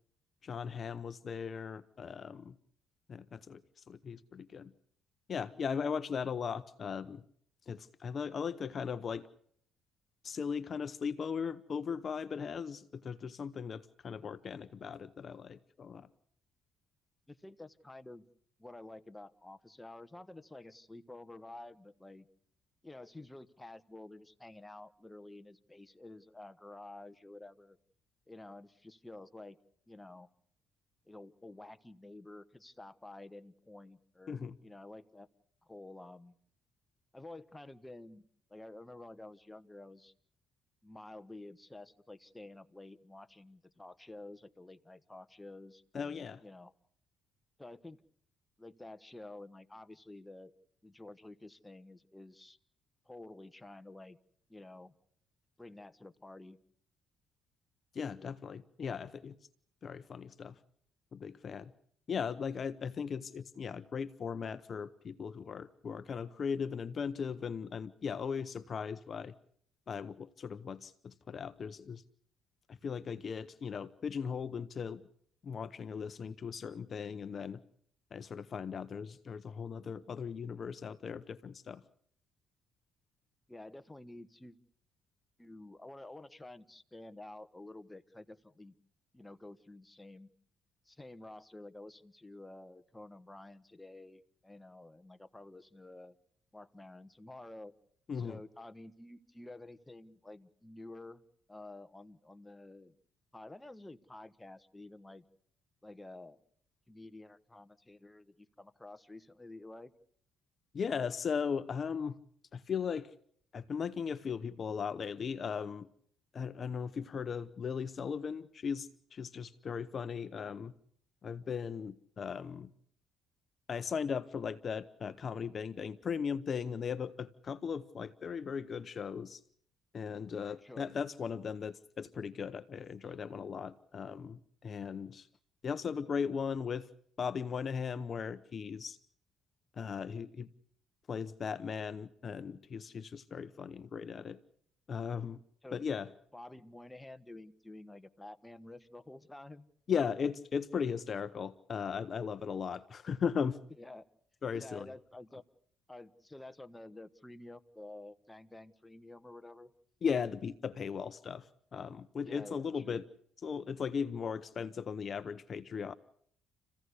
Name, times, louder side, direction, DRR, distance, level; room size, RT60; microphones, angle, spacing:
voice 1, 0.4-2.5 3.1-4.7 5.3-7.2 7.7-9.3 10.2-16.1 34.3-34.6 45.9-46.4 57.9-59.4 59.8-60.6 61.1-61.7 62.1-69.3 69.9-72.0 72.7-75.0 75.4-77.6 78.1-81.8 98.1-98.4 110.7-112.2 112.5-113.1 113.5-115.9 116.3-120.7 121.2-122.7 123.7-129.4 129.9-135.3 135.6-136.9 137.2-139.0 139.8-140.5 141.1-144.4 144.9-145.4 145.7-146.1 149.9-153.6 154.4-154.9 160.0-163.0 163.4-166.0, left 6 dB, 40° left, 14 dB, 0.9 m, -38 dB
voice 2, 17.3-18.2 18.6-22.3 22.8-27.8 28.3-29.6 29.9-30.3 31.1-35.3 35.6-36.3 37.1-38.2 38.5-40.1 40.8-46.7 47.6-48.0 48.6-50.5 50.8-52.6 53.0-54.2 54.5-54.9 55.6-56.6 83.5-84.6 85.4-88.8 89.1-90.3 90.8-96.1 96.5-97.7 98.1-101.2 101.5-102.9 103.3-105.2 105.8-106.4 106.9-109.9 130.6-130.9 145.6-145.8 146.3-149.7 153.7-154.1 154.5-155.4 155.9-159.7 162.2-163.0, left 2 dB, 10° left, 9 dB, 1.3 m, -50 dB
28.5 x 16.0 x 8.3 m, 0.64 s
cardioid pair, 105°, 0 cm